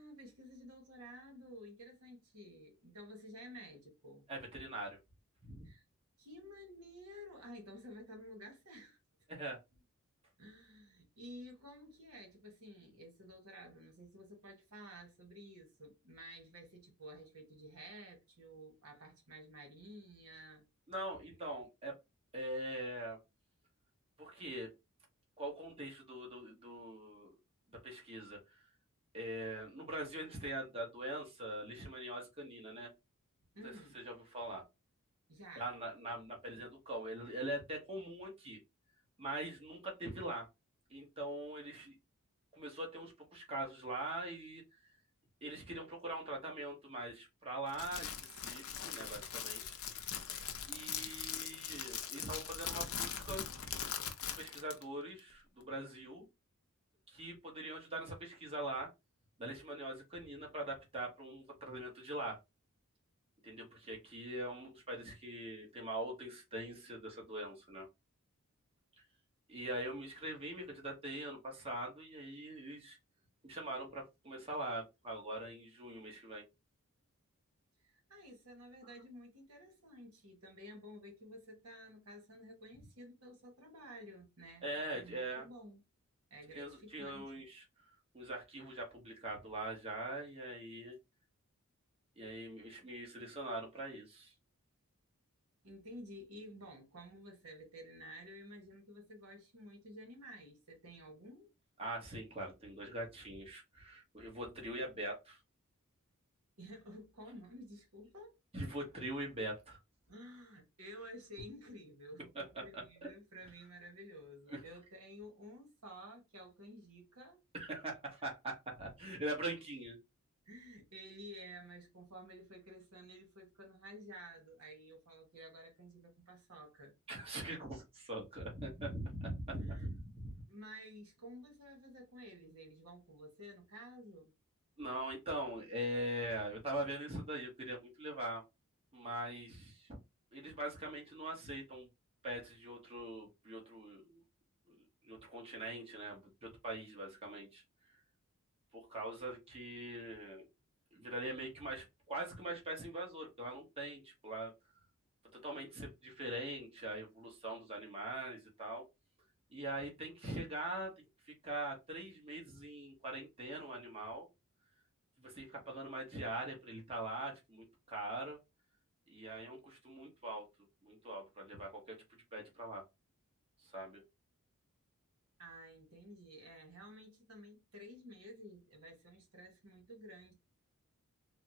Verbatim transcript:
Ah, pesquisa de doutorado, interessante. Então você já é médico? É, veterinário. Que maneiro! Ah, então você vai estar no lugar certo. É. E como que é, tipo assim, esse doutorado? Não sei se você pode falar sobre isso, mas vai ser, tipo, a respeito de réptil, a parte mais marinha? Não, então, é... é... Porque, qual o contexto do, do, do- da pesquisa? É, no Brasil, a gente tem a, a doença leishmaniose canina, né? Não sei se Uhum, você já ouviu falar. Tá já. na, na, na pelezinha do cão. Ele, ele é até comum aqui, mas nunca teve lá. Então, eles começou a ter uns poucos casos lá e eles queriam procurar um tratamento mais pra lá, específico, né, basicamente. E eles estavam fazendo uma busca de pesquisadores do Brasil que poderiam ajudar nessa pesquisa lá da leishmaniose canina para adaptar para um tratamento de lá. Entendeu? Porque aqui é um dos países que tem uma alta incidência dessa doença, né? E aí eu me inscrevi, me candidatei ano passado e aí eles me chamaram para começar lá, agora em junho, mês que vem. Ah, isso é, na verdade, muito interessante. E também é bom ver que você está, no caso, sendo reconhecido pelo seu trabalho, né? Isso É, é muito é, bom. É tinha, tinha gratificante. uns, uns arquivos já publicados lá já, e aí, e aí me, me selecionaram para isso. Entendi. E, bom, como você é veterinário, eu imagino que você goste muito de animais. Você tem algum? Ah, sim, claro, tem dois gatinhos, o Rivotril e a Beto. Qual o nome? Desculpa. Rivotril e Beto. Ah, eu achei incrível. Primeiro, pra mim, maravilhoso. Eu tenho um só, que é o Canjica. Ele é branquinho. Ele é, mas conforme ele foi crescendo, ele foi ficando rajado. Aí eu falo que ele agora é Canjica com paçoca. Acho que é com soca. Mas como você vai fazer com eles? Eles vão com você, no caso? Não, então, é, eu tava vendo isso daí, eu queria muito levar, mas eles basicamente não aceitam pets de outro, de outro, de outro continente, né? De outro país, basicamente. Por causa que viraria meio que uma, quase que uma espécie invasora, porque lá não tem, tipo, lá é totalmente se- diferente a evolução dos animais e tal. E aí tem que chegar, tem que ficar três meses em quarentena o animal. Você tem que ficar pagando uma diária pra ele estar lá, tipo, muito caro. E aí é um custo muito alto, muito alto pra levar qualquer tipo de pet pra lá, sabe? Ah, entendi. É, realmente também três meses vai ser um estresse muito grande.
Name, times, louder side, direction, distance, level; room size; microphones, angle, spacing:
voice 1, 0.0-4.3 5.6-5.8 6.2-9.0 10.4-20.6 33.5-34.0 35.3-35.7 77.8-85.8 86.3-87.3 95.6-101.5 106.6-108.4 110.1-117.4 120.5-127.0 129.6-129.9 130.5-134.3 175.4-180.3, equal, 75° right, 1.1 m, -53 dB
voice 2, 4.3-5.0 5.4-5.7 9.3-9.6 20.9-22.0 22.3-23.2 24.2-24.7 25.4-27.3 27.7-28.6 29.1-32.9 33.6-34.6 35.6-38.6 39.2-40.5 40.9-41.9 42.5-44.6 45.4-49.8 50.7-53.4 54.2-56.2 57.1-58.9 59.4-62.4 63.4-67.9 69.5-73.0 73.4-76.5 84.6-85.5 86.5-87.6 88.1-91.0 92.2-94.3 101.8-105.4 108.5-109.8 112.4-113.1 114.5-114.6 117.5-120.0 127.1-130.3 134.8-138.4 138.9-140.0 140.3-141.9 142.2-144.2 144.7-148.0 148.7-150.5 150.9-154.5 155.3-158.8 159.5-160.9 161.2-164.3 165.2-168.4 169.1-170.4 170.8-172.8 173.6-174.0, right 1 dB, 25° right, 1.0 m, -43 dB
Crackle, 47.7-54.8, left 8 dB, 65° left, 0.5 m, -41 dB
3.4 x 2.0 x 2.7 m
head